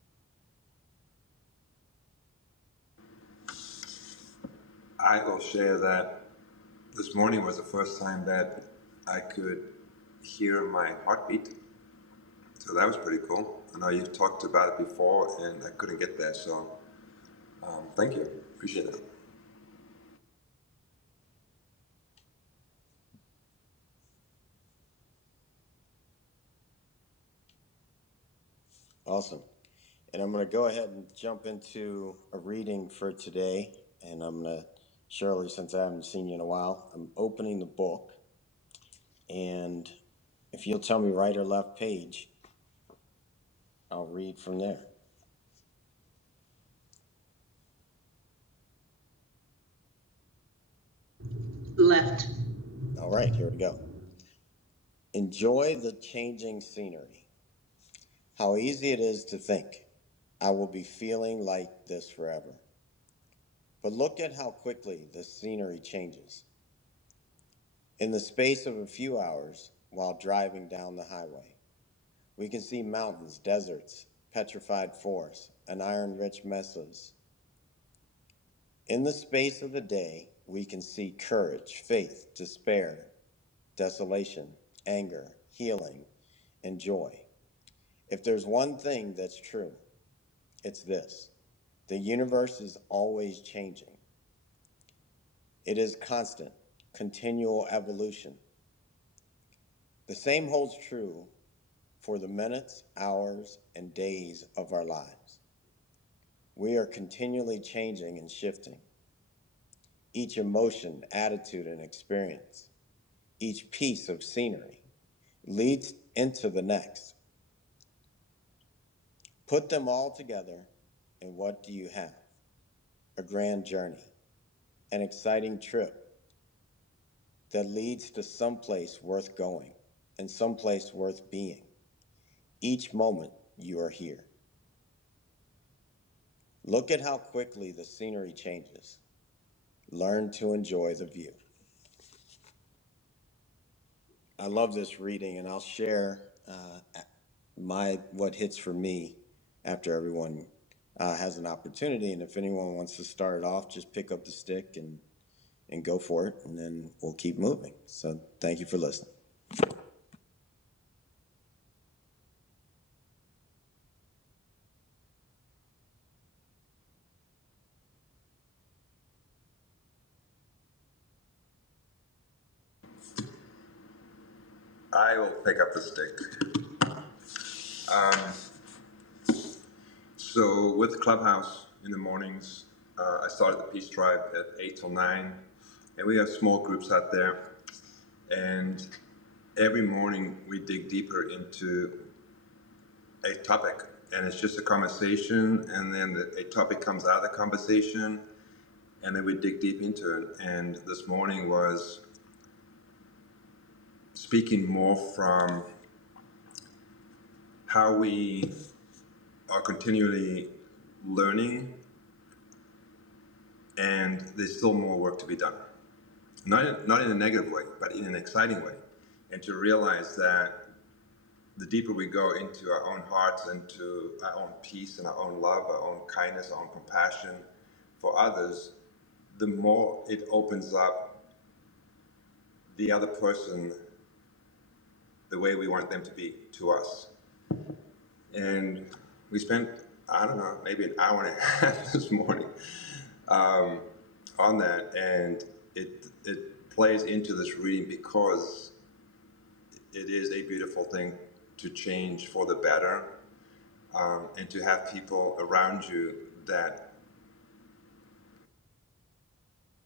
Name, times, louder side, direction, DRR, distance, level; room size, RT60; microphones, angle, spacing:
voice 1, 3.4-4.5 5.0-6.1 6.9-8.6 9.1-9.6 10.2-11.4 12.6-17.1 17.6-19.0 172.8-174.4 174.8-178.9 179.2-179.6 179.9-182.6 183.0-185.4 186.0-187.4 187.7-187.8 188.3-189.0 189.5-191.9 193.2-198.2 199.0-202.0 204.1-205.7 206.5-206.6 207.6-208.7 209.5-210.5 211.0-211.7 213.8-215.6 216.4-218.7 219.3-220.5 221.6-227.4 228.0-228.7 229.3-231.0 232.8-233.8 235.3-237.0 237.5-237.6 238.3-239.0 239.3-239.7 240.1-243.9 244.3-245.4 245.7-245.9 246.2-246.4 246.8-248.7 249.9-251.1 251.6-253.1 253.9-256.7, left 4 dB, 75° left, 9 dB, 1.4 m, -29 dB
voice 2, 29.1-29.4 30.1-33.7 34.0-34.6 35.1-38.0 39.3-40.0 40.5-42.2 43.9-44.8 53.0-53.7 55.1-57.1 58.4-59.6 60.4-62.6 63.8-66.4 68.0-71.5 72.4-74.0 74.3-77.1 78.9-83.0 83.8-84.5 84.9-86.0 86.6-87.2 88.1-89.7 90.6-91.3 91.9-94.0 95.7-96.5 96.9-98.4 100.1-101.3 102.0-105.1 106.6-108.8 110.1-112.7 113.4-114.7 115.4-117.1 119.5-120.6 121.2-122.1 123.2-124.0 124.9-125.9 127.5-129.7 130.2-131.6 132.6-133.3 133.6-134.2 136.6-139.0 139.9-141.4 144.4-146.2 146.5-147.0 147.6-149.1 149.6-150.5 151.0-155.0 155.7-159.0 159.5-159.7, left 3 dB, 30° left, 14 dB, 0.8 m, -33 dB
voice 3, 51.2-53.9, right 3 dB, 75° right, 5 dB, 3.0 m, -28 dB
27.0 x 15.0 x 6.8 m, 0.71 s
head